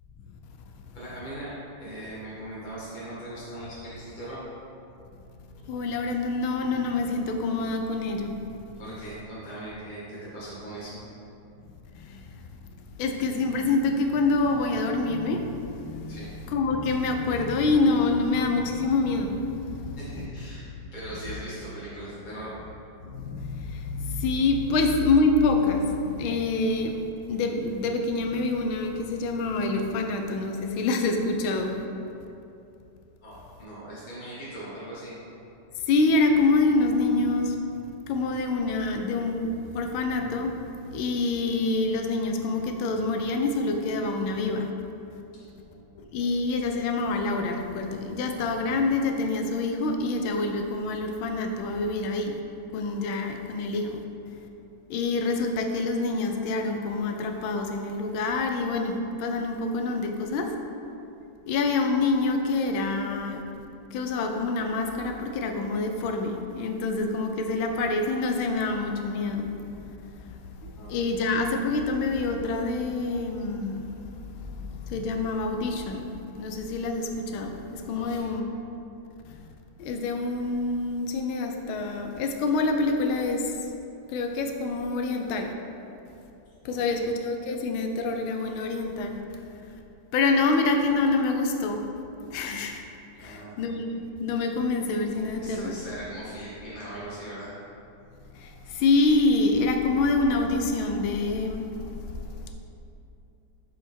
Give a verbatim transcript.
Hola Camila, eh, me comentabas que no te gustan las pelis de terror. Hola, Brandon. No, no, no me siento cómoda con ello. ¿Por qué? Contame qué, qué te pasó con eso. Es que siempre siento que cuando voy a dormirme, Sí. como que me acuerdo y no, no me da muchísimo miedo. Pero si has visto películas de terror. Sí, pues muy pocas. Eh, de, de pequeña me vi una que se llamaba El Orfanato, no sé si la has escuchado. No, no, este muñequito, algo así. Sí, era como de unos niños, como de una, de un orfanato, y los niños como que todos morían y solo quedaba una viva. Y ella se llamaba Laura, recuerdo. Ya estaba grande, ya tenía su hijo y ella vuelve como al orfanato a vivir ahí con, ya, con el hijo. Y resulta que los niños quedaron como atrapados en el lugar y bueno, pasan un poco ¿no? de cosas. Y había un niño que era, que usaba como una máscara porque era como deforme. Entonces como que se le aparece y no sé, me daba mucho miedo. Y ya hace poquito me vi otra de, se llamaba Audition, no sé si la has escuchado, es como de un, es de un cineasta, es como la película es, creo que es como oriental, pues había escuchado que el cine de terror era bueno oriental, pero no, mira que no, no me gustó, no, no me comencé a ver cine de Esa terror. esa era como filipina o algo así, ¿verdad? Sí, era como de una audición de,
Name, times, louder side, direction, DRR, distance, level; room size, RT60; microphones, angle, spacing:
voice 1, 0.9-1.5 1.8-4.4 8.7-11.0 16.1-16.3 19.9-20.7 20.9-22.5 33.2-35.2 45.3-45.9 70.7-71.0 77.9-78.4 86.6-87.2 93.1-93.5 95.4-97.5, right 1 dB, 25° left, -9 dB, 1.3 m, -40 dB
voice 2, 5.7-8.3 11.9-12.3 13.0-16.2 16.5-20.0 23.1-27.0 27.3-31.8 35.9-37.6 38.1-40.6 40.9-44.7 46.1-52.4 52.7-54.0 54.9-60.5 61.5-63.4 63.9-69.5 70.3-76.1 76.4-78.4 79.3-79.4 79.8-83.6 84.1-85.5 86.6-89.2 90.1-91.8 92.3-92.8 93.2-93.8 94.2-95.7 98.3-102.5, left 3 dB, 90° left, 4 dB, 1.5 m, -26 dB
6.9 x 4.6 x 4.3 m, 2.8 s
omnidirectional pair, 2.2 m